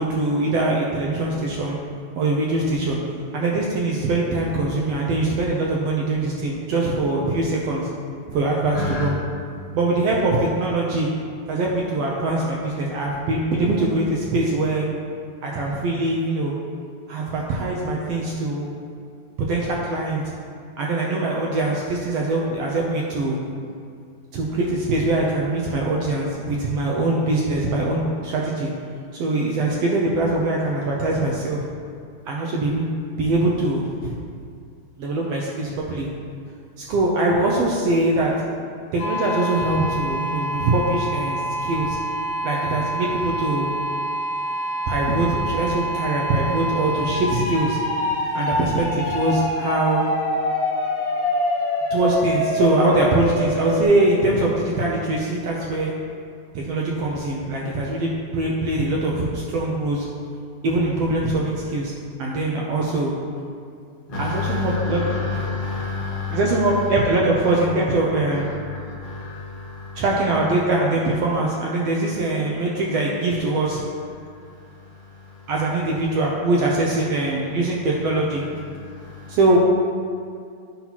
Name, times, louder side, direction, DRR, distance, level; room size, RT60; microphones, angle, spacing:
voice 1, 0.0-1.8 2.2-3.0 3.3-7.9 8.3-9.1 9.7-11.1 11.5-14.9 15.4-16.6 17.1-18.7 19.4-20.2 20.8-23.4 24.3-28.7 29.1-31.6 32.3-32.8 33.2-34.2 35.0-36.1 36.8-38.3 38.9-42.0 42.4-43.7 44.9-47.8 48.3-50.1 51.9-55.9 56.5-60.1 60.6-61.9 62.2-63.1 64.2-65.0 66.3-68.5 69.9-73.8 75.5-78.4 79.3-79.6, right 2 dB, 75° right, -3 dB, 1.5 m, -22 dB
voice 2, 8.7-9.2 29.5-29.7 64.1-70.5 72.3-72.7 73.5-76.2 77.0-77.1 77.4-79.4, left 4 dB, 50° left, -6 dB, 0.5 m, -32 dB
sound 1, 39.0-53.8, equal, 80° left, 0.8 m, -26 dB
9.7 x 5.8 x 2.9 m, 2.3 s
omnidirectional pair, 3.6 m